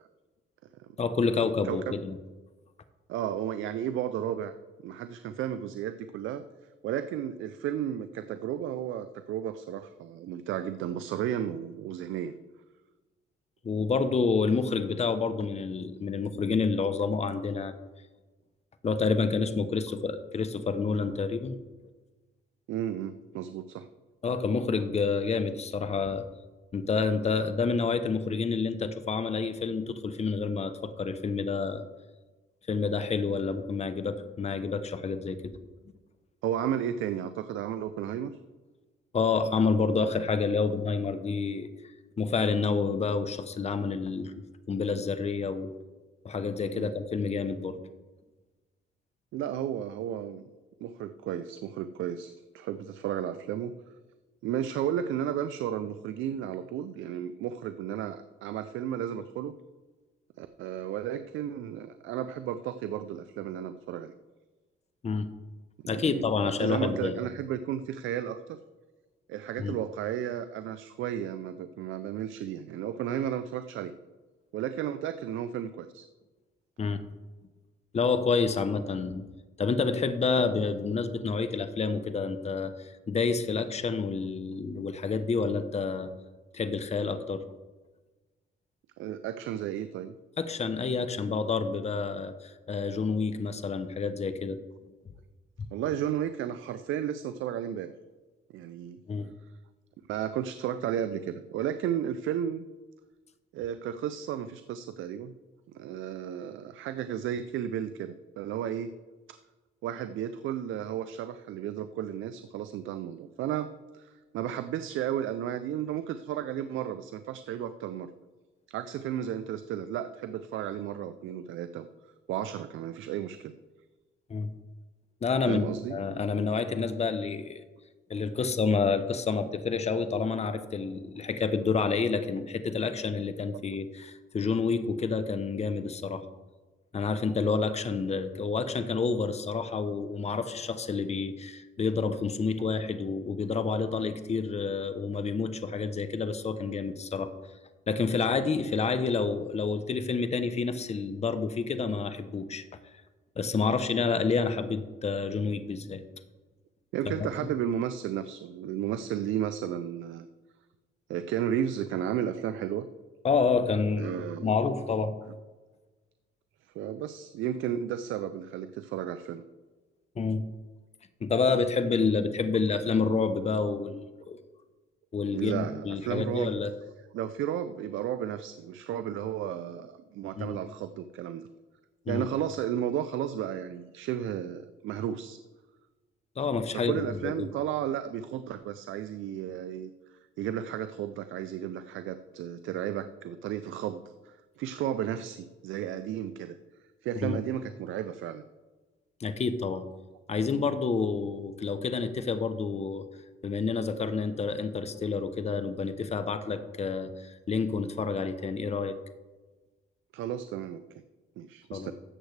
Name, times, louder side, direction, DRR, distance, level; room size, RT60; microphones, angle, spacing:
voice 1, 1.0-2.2 13.6-17.8 18.8-21.6 24.2-26.2 26.7-31.8 32.7-35.4 39.1-41.7 42.2-45.7 46.2-47.8 65.0-65.3 65.9-67.2 69.6-69.7 76.8-77.0 77.9-79.2 79.6-86.1 86.5-87.4 90.4-94.6 99.1-99.3 124.3-124.5 125.2-127.6 128.1-136.2 136.9-147.3 147.9-152.6 153.4-156.0 163.2-165.1 170.2-170.4 171.2-174.4 175.1-176.7 180.4-180.6 182.1-182.2 186.4-187.5 197.2-197.4 199.2-199.8 200.3-203.0 203.4-209.0 211.7-211.9, left 4 dB, 35° left, 11 dB, 0.8 m, -29 dB
voice 2, 1.6-2.0 3.1-4.5 4.8-6.4 6.8-12.3 22.7-23.9 36.4-38.3 46.7-46.9 49.3-50.4 50.8-53.7 54.4-59.5 60.4-64.1 65.9-66.3 66.6-68.6 69.3-73.9 74.5-76.1 89.0-90.2 95.7-97.9 98.5-99.0 100.1-102.6 103.5-105.3 105.7-108.9 109.3-109.4 109.8-118.1 118.7-121.9 122.3-123.5 125.5-126.2 126.8-126.9 156.9-160.3 161.1-162.9 164.0-164.5 166.7-169.4 175.3-176.5 177.1-181.4 182.1-185.4 186.7-189.9 190.4-196.6 197.0-198.4 210.1-210.8 211.4-211.9, right 10 dB, 80° right, 11 dB, 0.5 m, -33 dB
13.5 x 7.9 x 3.3 m, 1.2 s
cardioid pair, 90°, 20 cm